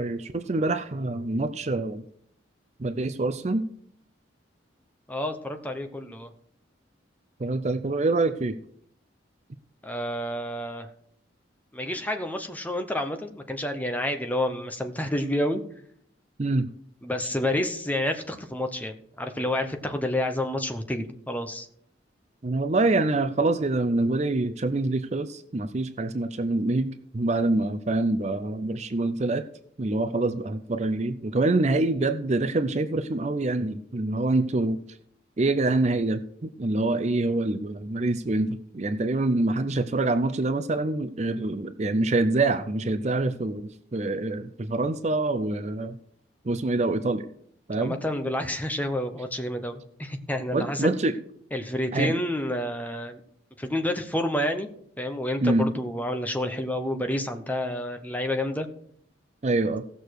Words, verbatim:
شفت امبارح ماتش باريس وارسنال. اه، اتفرجت عليه كله اه. اتفرجت عليه كله، ايه رايك فيه؟ آه، ما يجيش حاجه من ماتش برشلونه وانتر عامه، ما كانش يعني عادي، اللي هو ما استمتعتش بيه قوي. امم بس باريس يعني عرفت تخطف الماتش، يعني عارف اللي هو عرفت تاخد اللي هي عايزاه من الماتش وتجري خلاص. انا والله يعني خلاص كده بالنسبه لي تشامبيونز ليج خلص، ما فيش حاجه اسمها تشامبيونز ليج بعد ما فاهم بقى برشلونه طلعت، اللي هو خلاص بقى هتفرج ليه. وكمان النهائي بجد رخم، شايفه رخم قوي، يعني اللي هو انتوا ايه يا جدعان النهائي ده؟ اللي هو ايه هو اللي بقى باريس وانتر، يعني تقريبا ما حدش هيتفرج على الماتش ده مثلا غير يعني مش هيتذاع مش هيتذاع غير في في في فرنسا و... واسمه ايه ده وايطاليا، عامه فاهم؟ بالعكس انا شايفه ماتش جامد قوي يعني انا حاسس ماتش الفريقين يعني. آه، الفريقين دلوقتي في فورمه يعني فاهم، وانتر مم. برضو عامله شغل حلو قوي، باريس عندها لعيبه جامده. ايوه.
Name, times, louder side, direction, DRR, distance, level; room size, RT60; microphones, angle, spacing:
voice 1, 0.0-2.0 2.8-3.6 7.4-8.6 16.4-16.7 22.4-29.4 29.8-34.8 35.4-46.0 46.4-47.3 47.7-48.0 50.5-51.1 51.9-52.1 55.4-55.7 59.4-59.8, right 2 dB, 35° right, 10 dB, 0.5 m, -25 dB
voice 2, 5.1-6.3 9.8-10.9 11.7-15.6 17.0-21.7 47.8-50.9 51.5-53.2 53.6-54.7 55.0-58.7, left 1 dB, 10° left, 6 dB, 0.8 m, -29 dB
16.0 x 6.7 x 4.7 m, 0.67 s
head